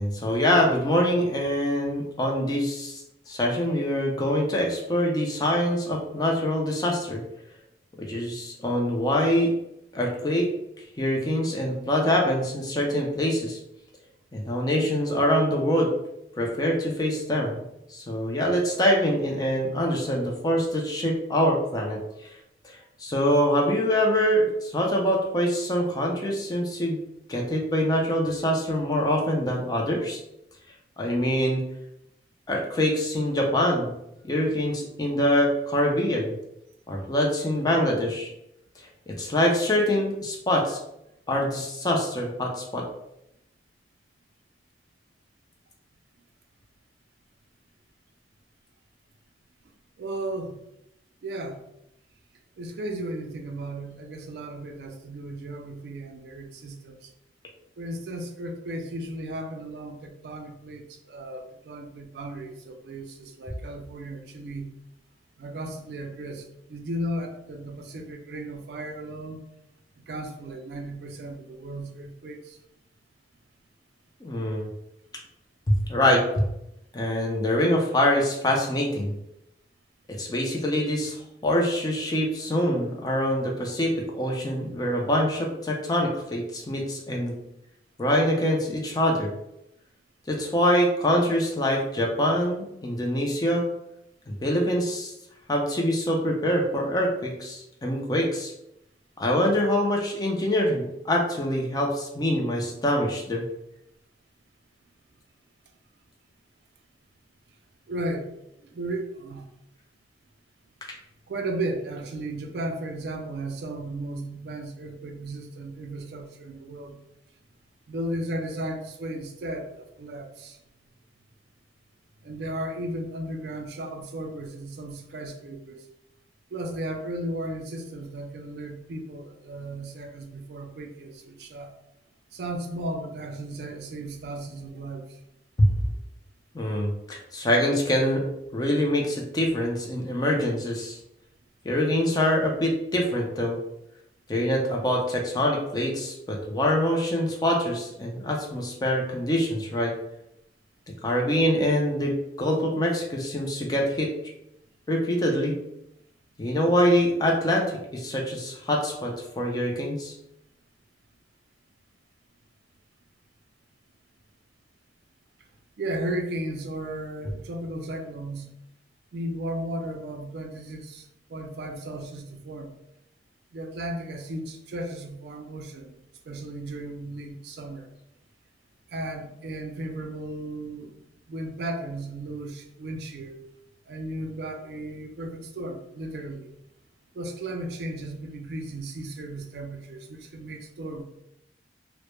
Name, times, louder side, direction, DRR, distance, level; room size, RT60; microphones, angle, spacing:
voice 1, 0.0-7.2 8.0-9.5 9.9-10.5 11.0-13.6 14.3-15.9 16.4-17.6 17.9-22.4 22.6-27.0 27.3-30.2 31.0-31.6 32.5-34.0 34.2-36.3 36.9-38.3 39.1-40.8 41.3-42.9 74.2-74.7 75.7-76.2 76.9-79.1 80.2-87.4 88.0-89.3 90.3-93.7 94.3-95.1 95.5-98.5 99.2-103.4 135.6-135.7 136.5-138.2 138.5-141.0 141.6-143.6 144.3-149.9 151.0-154.1 154.9-155.6 156.4-160.1, equal, 20° left, 0 dB, 0.4 m, -24 dB
voice 2, 50.0-50.6 51.2-51.6 52.6-56.9 57.8-64.7 65.4-66.4 66.7-69.4 70.1-72.6 107.9-108.3 108.7-109.4 111.3-117.0 117.9-120.6 122.2-125.8 126.5-131.7 132.3-135.0 165.8-168.5 169.1-171.0 171.3-172.7 173.5-175.9 176.3-177.9 178.9-180.9 181.3-183.4 183.9-186.5 187.2-191.0, right 1 dB, 65° right, 4 dB, 0.3 m, -35 dB
2.1 x 2.1 x 3.0 m, 0.82 s
head